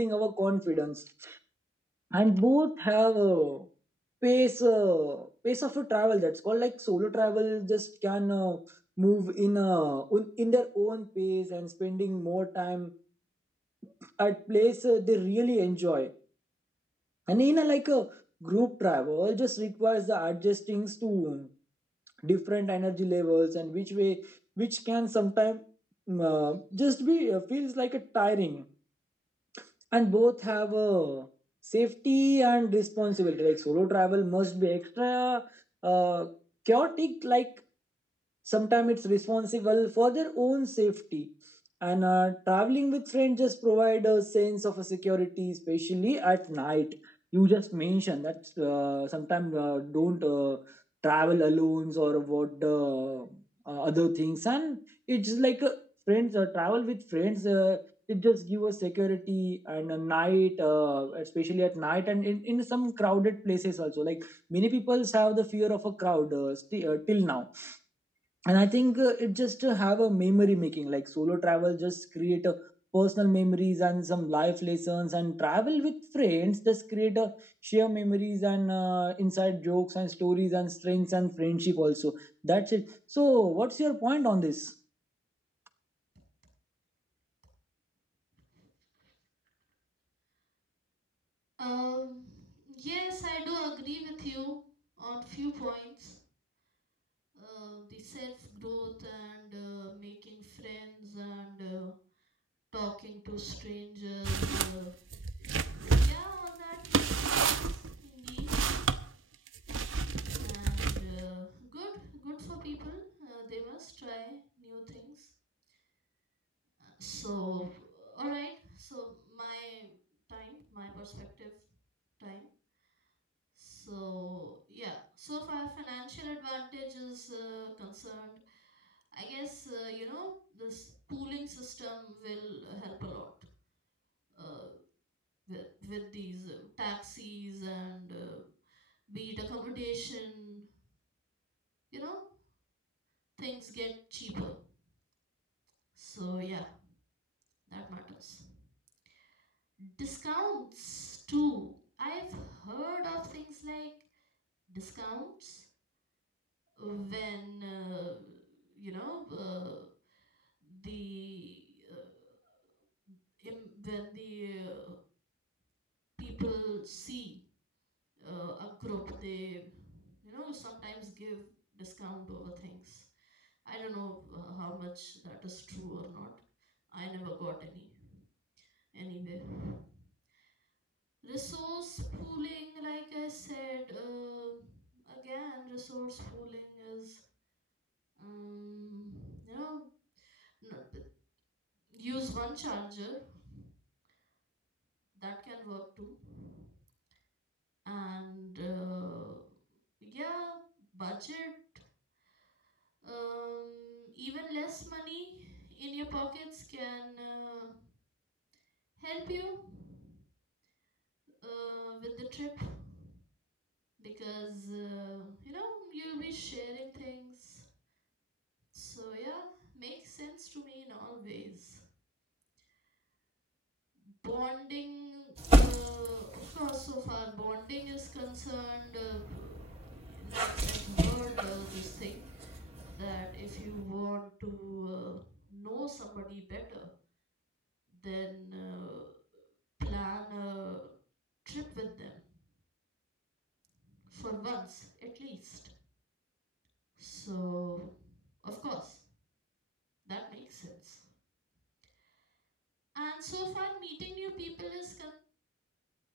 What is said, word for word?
our confidence, and both have a pace uh, pace of a travel that's called like solo travel just can uh, move in a in their own pace and spending more time at place uh, they really enjoy. And in a like a group travel just requires the adjustings to different energy levels, and which way which can sometimes uh, just be uh, feels like a tiring. And both have a safety and responsibility. Like solo travel must be extra uh, chaotic, like sometimes it's responsible for their own safety. And uh, traveling with friends just provide a sense of a security, especially at night. You just mentioned that uh, sometimes uh, don't uh, travel alone or what the uh, other things, and it's like a friends uh, travel with friends, uh, it just give us security and a night, uh, especially at night, and in, in some crowded places also. Like many people have the fear of a crowd uh, sti- uh, till now. And I think uh, it just uh, have a memory making. Like solo travel just create a personal memories and some life lessons, and travel with friends just create a share memories and uh, inside jokes and stories and strengths and friendship also. That's it. So what's your point on this? Um, yes, I do agree with you on few points. Uh, the self growth and uh, making friends and uh, talking to strangers. Uh, yeah, that makes sense indeed. And uh, good, good for people. Uh, they must try new things. Uh, so, all right. So my time, my perspective, time. So yeah, so far financial advantage is uh, concerned, I guess uh, you know this pooling system will uh, help a lot uh, with, with these uh, taxis and uh, be it accommodation, you know, things get cheaper. So yeah, that matters. Discounts too. I've heard of things like discounts when uh, you know uh, the uh, im- when the uh, people see uh, a group, they you know sometimes give discount over things. I don't know uh, how much that is true or not. I never got any anyway. Resource pooling, like I said, uh, again, resource pooling is um, you know n- use one charger, that can work too. And uh, yeah, budget, um, even less money in your pockets can uh, help you uh, with the trip, because uh, you know you'll be sharing things. So yeah, makes sense to me in all ways. Bonding, uh, of course, so far bonding is concerned, uh, like I've heard uh, this thing that if you want to uh, know somebody better, then uh, plan a trip with them for once at least. So of course that makes sense. And so far meeting new people is con-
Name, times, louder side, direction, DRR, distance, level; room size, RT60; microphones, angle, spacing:
voice 1, 0.0-1.4 2.1-3.7 4.2-8.6 9.0-12.9 14.2-16.1 17.3-18.1 18.4-21.5 22.2-25.6 26.1-28.6 29.5-29.6 29.9-31.2 31.7-35.4 35.8-36.3 36.7-37.5 38.5-41.3 41.8-46.9 47.3-50.6 51.0-53.3 53.7-54.8 55.1-55.8 56.1-57.8 58.1-67.8 68.4-72.5 72.9-77.3 77.6-82.8 83.1-84.7, right 1 dB, 10° right, 11 dB, 0.8 m, -27 dB
voice 2, 91.6-94.6 95.0-96.2 97.3-101.9 102.7-104.9 105.9-108.7 110.4-115.3 116.8-120.0 120.3-121.5 122.2-122.5 123.6-133.2 134.3-134.8 135.5-138.4 138.7-140.7 141.9-142.2 143.4-144.6 146.0-146.7 147.7-148.6 149.1-149.3 149.8-153.9 154.7-155.6 156.7-158.4 158.7-159.9 160.6-162.5 163.1-164.9 166.2-167.4 168.2-171.5 171.7-176.3 176.9-178.2 178.9-179.8 181.2-184.7 185.1-187.2 188.2-189.9 190.2-191.0 191.9-193.7 195.2-196.7 197.8-199.4 200.0-200.6 200.9-201.5 203.0-207.8 209.0-210.2 211.4-213.1 214.0-217.6 218.7-221.8 224.0-235.2 235.5-236.9 238.0-239.4 239.8-240.9 241.5-242.2 244.1-245.7 247.0-248.1 248.4-249.0 250.1-251.1 252.9-255.1, right 1 dB, 55° right, 4 dB, 6.5 m, -42 dB
sound 1, 104.2-104.7 105.1-109.0 109.7-111.2, right 4 dB, 85° right, 0.8 m, -30 dB
sound 2, 225.4-226.9 227.6-233.8, right 1 dB, 30° right, 2.6 m, -33 dB
17.0 x 12.0 x 4.0 m, 0.38 s
head